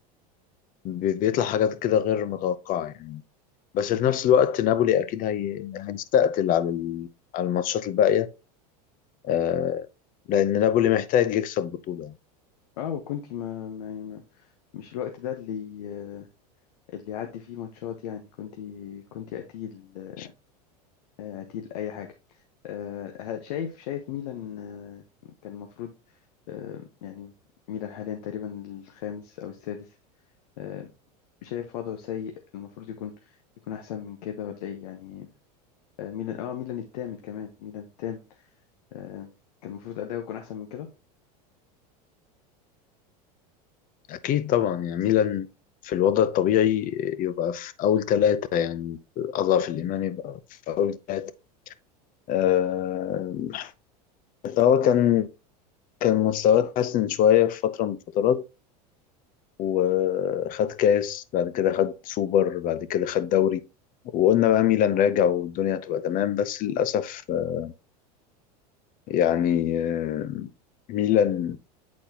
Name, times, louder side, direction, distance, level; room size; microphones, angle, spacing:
voice 1, 0.8-3.2 3.7-7.1 7.3-8.3 9.2-9.9 10.3-12.1 20.2-20.3 44.1-45.5 45.8-50.4 50.7-51.3 52.3-53.7 54.4-55.3 56.0-58.4 59.6-63.6 64.1-67.7 69.1-70.5 70.9-71.6, left 10 dB, 45° left, 0.6 m, -23 dB
voice 2, 12.8-14.5 14.7-16.3 16.9-20.3 21.2-22.1 22.6-25.0 25.4-26.2 26.5-27.4 27.7-29.9 30.6-30.9 31.4-33.4 33.7-35.3 36.0-38.5 38.9-39.3 39.6-40.9, left 9 dB, 80° left, 1.0 m, -36 dB
8.3 x 4.3 x 2.8 m
supercardioid pair, 110°, 20 cm